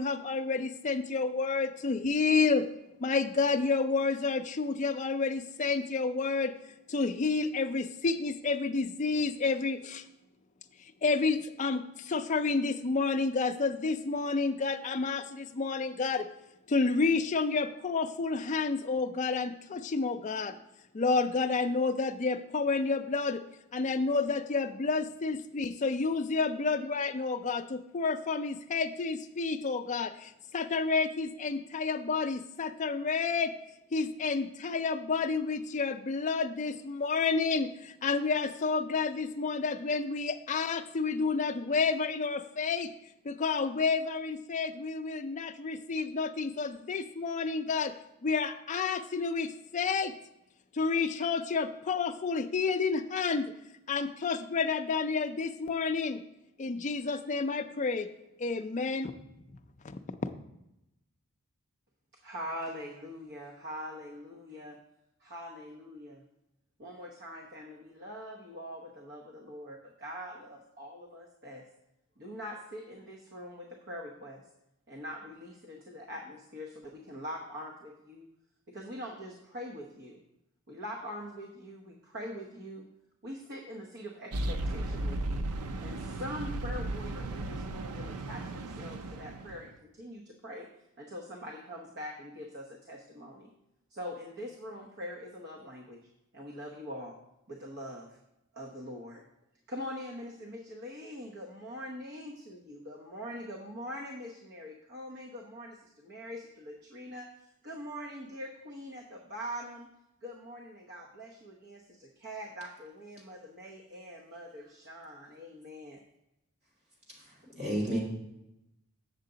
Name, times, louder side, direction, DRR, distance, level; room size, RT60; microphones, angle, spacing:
voice 1, 0.0-2.7 3.0-6.5 6.9-10.0 11.0-16.3 16.7-20.6 20.9-23.4 23.7-33.5 33.9-42.9 43.2-47.9 48.2-50.1 50.7-53.5 53.9-56.2 56.6-58.1 58.4-59.1 59.8-60.0, left 4 dB, 35° left, 8 dB, 0.4 m, -30 dB
voice 2, 62.2-64.8 65.2-66.2 66.8-71.6 72.2-74.4 74.9-78.3 78.7-80.2 80.7-82.8 83.2-90.7 91.0-93.5 93.9-96.0 96.3-97.2 97.5-98.1 98.5-99.2 99.7-109.9 110.2-116.0, equal, 50° right, 0 dB, 0.9 m, -43 dB
sound 1, 84.3-89.7, right 2 dB, 90° right, 0.5 m, -35 dB
voice 3, 117.2-118.0, right 1 dB, 30° right, -4 dB, 2.6 m, -33 dB
8.1 x 6.6 x 3.8 m, 0.87 s
head